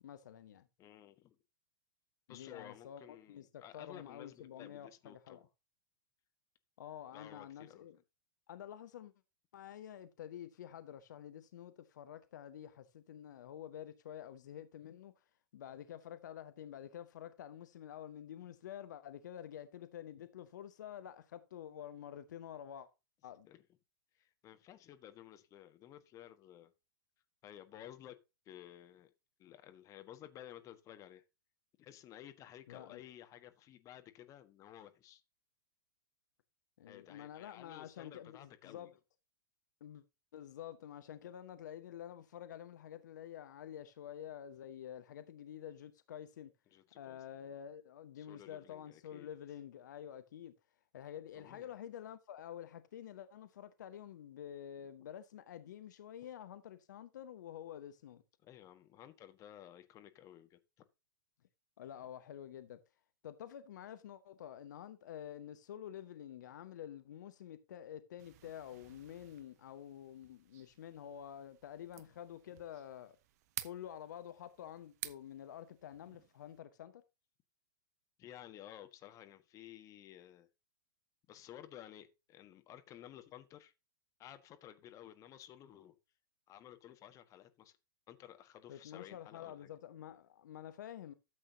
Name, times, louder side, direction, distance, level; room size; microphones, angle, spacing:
voice 1, 0.0-0.7 2.3-5.5 6.8-8.0 8.5-9.1 9.5-15.2 15.5-22.9 23.2-23.5 32.7-33.0 36.8-38.9 39.8-40.0 40.3-46.5 47.0-50.5 50.9-58.2 61.8-62.8 63.2-73.2 73.6-77.0 88.7-91.1, left 10 dB, 60° left, 1.0 m, -49 dB
voice 2, 0.8-1.4 2.3-5.5 7.1-7.9 23.5-23.6 24.2-26.7 27.4-28.2 28.4-29.1 29.4-31.2 31.8-35.2 36.9-38.9 46.7-47.2 48.2-49.3 51.3-51.7 58.4-60.6 78.2-80.5 81.3-83.7 84.2-85.9 86.5-87.7 88.1-89.7, left 11 dB, 30° left, 1.4 m, -54 dB
nail clipper, 68.2-76.6, right 12 dB, 50° right, 1.0 m, -52 dB
13.0 x 7.7 x 2.8 m
figure-of-eight pair, 100°, 11 cm